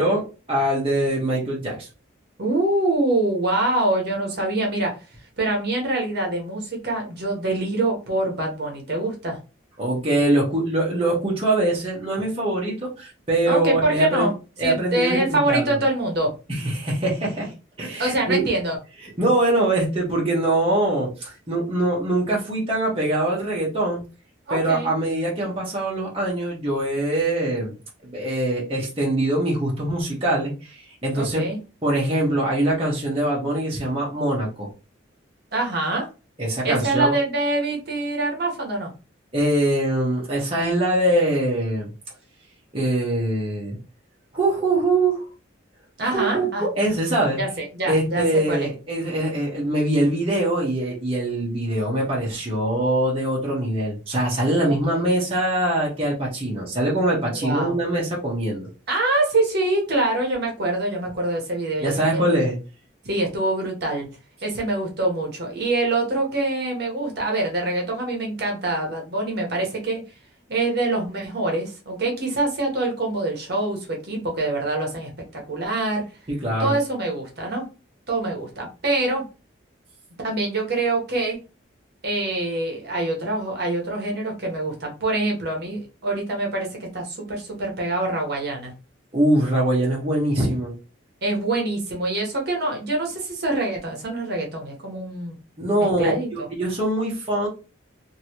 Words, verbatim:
al de Michael Jackson. Uh, wow, yo no sabía, mira, pero a mí en realidad de música yo deliro por Bad Bunny, ¿te gusta? Ok, lo, escu- lo, lo escucho a veces, no es mi favorito, Ok, pero ¿por he, qué apren- no? Si he es aprendido a el favorito de todo disfrutarlo. el mundo. O sea, no entiendo. No, bueno, este, porque no, no, no- nunca fui tan apegado al reggaetón, Ok, pero a, a medida que han pasado los años, yo he eh, extendido mis gustos musicales. ok, Entonces, por ejemplo, hay una canción de Bad Bunny que se llama Mónaco. ajá. Esa Esa es la de canción, Debí tirar más fondo, ¿no? eh, esa es la de... eh, ju, ju, ju, ju, Ajá, ju, ju, ah, ese, ¿sabes? ya sé, ya, ya sé cuál es. Este, es- es- es- me vi el video y, y el video me pareció de otro nivel. O sea, sale en la misma mesa que Al Pacino. Sale con Al Pacino en una Wow. mesa comiendo. Ah, sí, sí, claro, yo me acuerdo, yo me acuerdo de ese video, ¿Ya yo sabes cuál también. es? Sí, estuvo brutal. Ese me gustó mucho. Y el otro que me gusta, a ver, de reggaetón a mí me encanta Bad Bunny, me parece que es de los mejores, ¿ok? Quizás sea todo el combo del show, su equipo, que de verdad lo hacen espectacular. Sí, Todo claro. eso me gusta, ¿no? Todo me gusta. Pero también yo creo que eh, hay otros, hay otros géneros que me gustan. Por ejemplo, a mí ahorita me parece que está súper, súper pegado a Raguayana. Uf, Raguayana es buenísimo. Es buenísimo. Y eso que no, yo no sé si eso es reggaetón, eso no es reggaetón, es como un No, yo- mezcladito. ellos son muy fan.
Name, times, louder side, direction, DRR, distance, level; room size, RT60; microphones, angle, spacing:
voice 1, 0.0-1.9 9.8-14.3 14.6-15.8 16.5-17.5 17.8-18.5 19.0-24.0 24.5-27.7 28.0-31.5 31.8-34.7 36.4-37.1 39.3-41.9 42.7-43.8 44.3-45.2 46.0-47.4 47.9-58.7 61.8-62.5 76.3-76.7 89.1-90.7 95.6-97.5, right 1 dB, 30° right, -4 dB, 0.9 m, -23 dB
voice 2, 2.4-4.9 5.4-9.4 13.5-14.3 14.6-16.3 18.0-18.8 24.5-24.9 31.1-31.6 35.5-36.1 36.6-38.9 46.0-46.6 47.4-48.7 54.6-54.8 57.4-57.8 58.9-62.3 63.0-64.1 64.4-70.0 70.5-76.0 76.6-77.7 78.1-79.2 80.2-81.4 82.0-88.7 91.2-95.3 96.0-96.5, right 2 dB, 50° right, 0 dB, 1.0 m, -25 dB
3.0 x 2.7 x 2.9 m, 0.32 s
head